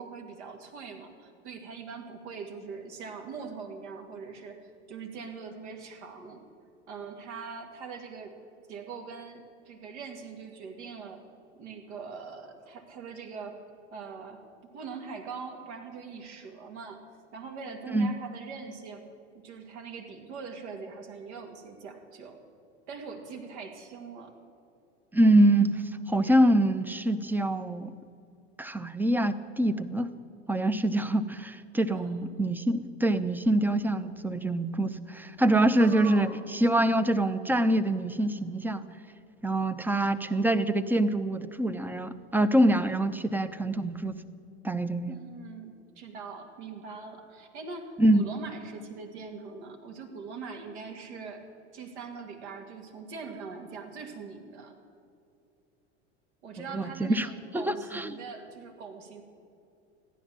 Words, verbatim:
会比较脆嘛，所以它一般不会就是像木头一样，或者是就是建筑的特别长。嗯，它它的这个结构跟这个韧性就决定了那个它它的这个呃不能太高，不然它就易折嘛。然后为了增加它的韧性，嗯、就是它那个底座的设计好像也有一些讲究，但是我记不太清了。嗯，好像是叫卡利亚蒂德，好像是叫这种女性对女性雕像作为这种柱子，它主要是就是希望用这种站立的女性形象，然后它承载着这个建筑物的重量，然后呃重量，然后取代传统柱子，大概这个样。嗯，知道了，明白了。哎，那古罗马时期的建筑呢？嗯、我觉得古罗马应该是这三个里边，就是从建筑上来讲最出名的。我知道它的拱形的，就是拱形。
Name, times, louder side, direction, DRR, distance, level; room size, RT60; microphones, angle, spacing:
voice 1, 0.0-6.4 6.9-8.4 8.7-11.2 11.5-13.6 13.9-14.4 14.7-17.0 17.3-19.1 19.3-22.4 22.9-24.3 31.9-32.3 35.8-36.4 45.1-51.4 51.7-54.8 56.4-59.2, right 5 dB, 70° right, 3 dB, 2.3 m, -42 dB
voice 2, 25.1-25.8 26.1-27.9 28.6-30.1 30.5-38.8 39.4-44.1 44.6-45.1 48.0-48.2 56.7-57.3 57.5-58.1, right 1 dB, 5° right, 11 dB, 0.7 m, -25 dB
14.5 x 10.5 x 7.6 m, 2.5 s
hypercardioid pair, 85°, 35 cm